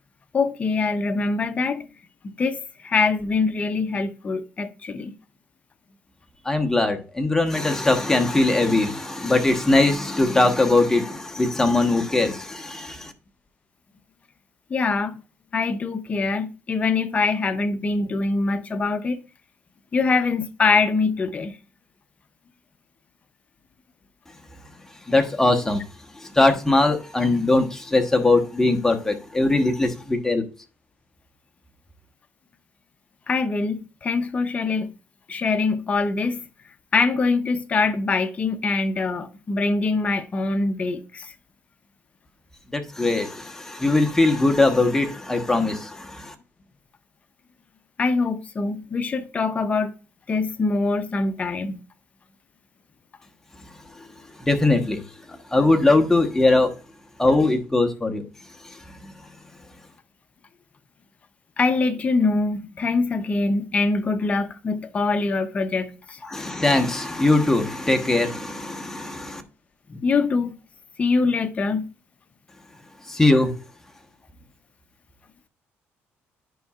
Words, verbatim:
Okay, I'll remember that. This has been really helpful actually. I'm glad. Environmental stuff can feel heavy, but it's nice to talk about it with someone who cares. Yeah, I do care, even if I haven't been doing much about it. You have inspired me today. That's awesome. Start small and don't stress about being perfect. Every little bit helps. I will. Thanks for sharing sharing all this. I'm going to start biking and uh, bringing my own bakes. That's great. You will feel good about it, I promise. I hope so. We should talk about this more sometime. Definitely. I would love to hear how how it goes for you. I'll let you know. Thanks again and good luck with all your projects. Thanks. You too. Take care. You too. See you later. See you.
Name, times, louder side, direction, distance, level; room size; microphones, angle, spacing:
voice 1, 0.3-1.9 2.4-5.1 14.7-15.2 15.5-19.2 19.9-21.6 33.3-34.9 35.3-36.4 36.9-41.3 48.0-49.9 50.3-51.8 59.0-59.1 61.6-66.2 69.9-70.5 71.0-71.9, left 4 dB, 30° left, 0.7 m, -23 dB
voice 2, 6.4-13.1 25.0-25.8 26.1-30.4 42.7-46.3 53.6-56.7 57.2-58.2 58.6-58.9 66.2-69.4 73.1-73.5, left 2 dB, 10° left, 1.1 m, -21 dB
10.0 x 5.4 x 2.4 m
cardioid pair, 125°, 5 cm